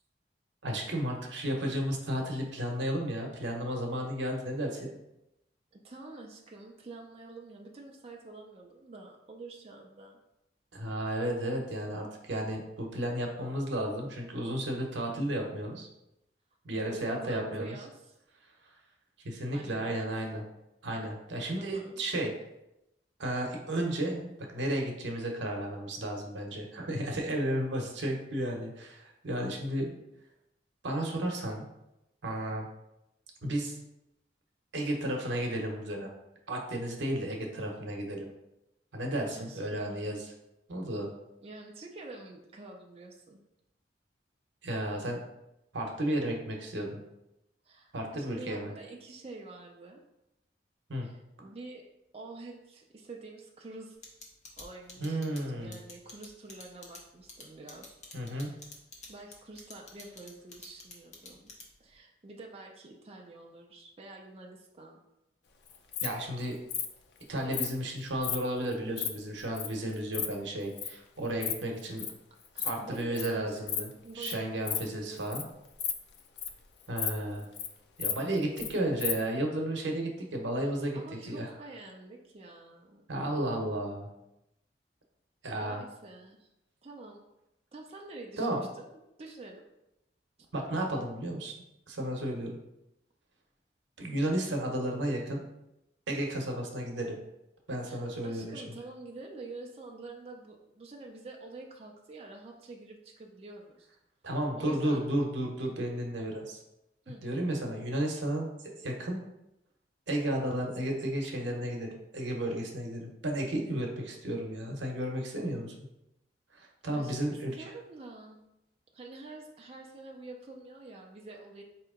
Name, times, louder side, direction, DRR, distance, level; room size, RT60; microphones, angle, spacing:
voice 1, 0.6-4.9 10.7-15.9 16.6-17.8 18.6-18.8 19.2-20.4 20.8-22.3 23.2-29.9 30.8-31.7 32.2-32.7 33.4-33.8 34.7-36.1 36.5-38.3 38.9-40.3 40.7-41.1 44.6-45.2 45.7-47.0 47.9-48.7 50.9-51.1 55.0-55.8 58.1-58.5 66.0-66.6 67.3-72.1 72.6-73.9 74.1-75.4 76.9-77.5 78.0-81.5 83.1-84.1 85.4-85.8 88.4-88.6 90.5-91.5 91.9-92.6 94.0-95.4 96.1-97.2 97.7-98.8 104.2-106.6 107.1-109.2 110.1-115.8 116.5-117.7, right 1 dB, 85° right, 1 dB, 0.8 m, -33 dB
voice 2, 5.7-10.2 16.7-18.1 19.5-20.0 21.6-22.0 39.4-40.2 41.4-43.4 47.6-50.0 51.0-51.8 52.1-54.0 54.6-58.0 58.2-58.4 59.1-61.5 61.8-65.0 72.5-74.6 74.8-75.5 80.9-83.1 85.6-86.5 86.8-87.2 87.7-88.9 89.2-89.7 97.9-103.9 104.6-105.0 107.1-107.2 116.9-118.4 118.9-121.6, right 2 dB, 35° right, 0 dB, 0.4 m, -47 dB
sound 1, 54.0-61.9, left 3 dB, 40° left, 0.7 m, -48 dB
Insect, 65.7-66.1 66.7-66.9 67.5-67.7 68.2-68.4 68.7-69.1 69.6-69.7 69.9-70.3 70.8-70.9 71.3-71.5 71.8-72.1 72.5-72.7 73.0-73.3 73.7-73.9 74.2-74.3 74.7-74.8 75.2-75.4 75.7-76.6 77.0-77.1 77.4-77.7 78.0-78.7 79.0-79.1, left 8 dB, 65° left, 0.4 m, -33 dB
4.3 x 2.8 x 3.6 m, 0.88 s
head